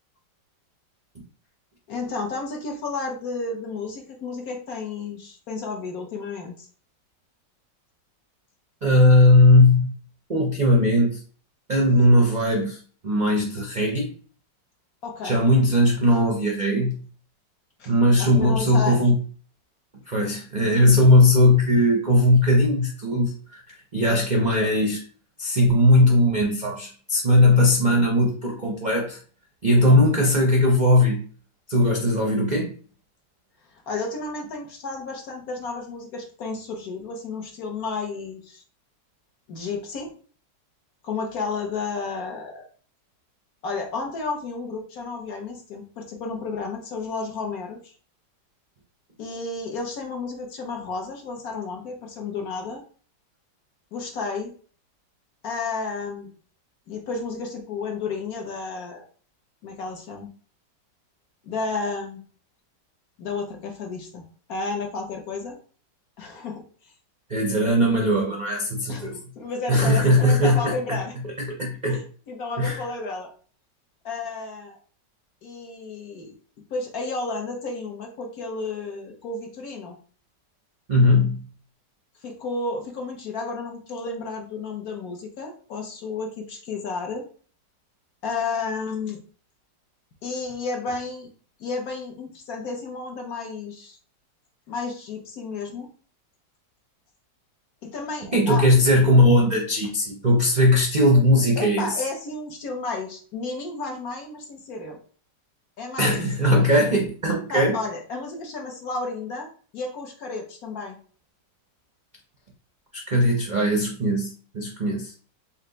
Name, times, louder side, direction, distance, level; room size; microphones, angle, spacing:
voice 1, 1.9-6.7 15.0-15.4 17.8-17.9 18.2-19.0 27.9-28.1 29.8-30.0 33.9-38.6 39.5-40.1 41.0-42.7 43.6-47.9 49.2-52.8 53.9-54.5 55.4-56.3 56.9-59.0 59.6-60.3 61.4-62.2 63.2-65.6 66.2-66.9 68.9-71.1 71.9-73.3 74.0-74.8 75.4-76.4 76.7-79.9 82.2-87.2 88.2-89.2 90.2-91.3 91.6-94.0 94.7-95.9 97.8-98.6 101.6-105.0 105.8-106.3 107.5-111.0, left 3 dB, 60° left, 1.2 m, -32 dB
voice 2, 8.8-9.9 10.3-11.2 11.7-14.1 15.2-17.0 17.9-19.2 20.1-25.0 25.4-29.2 29.6-31.2 31.7-32.7 67.3-69.2 69.7-71.0 71.4-72.0 72.6-72.8 80.9-81.4 98.3-101.9 106.0-107.8 113.1-115.1, left 1 dB, 50° right, 0.5 m, -19 dB
4.4 x 2.3 x 3.9 m
omnidirectional pair, 2.0 m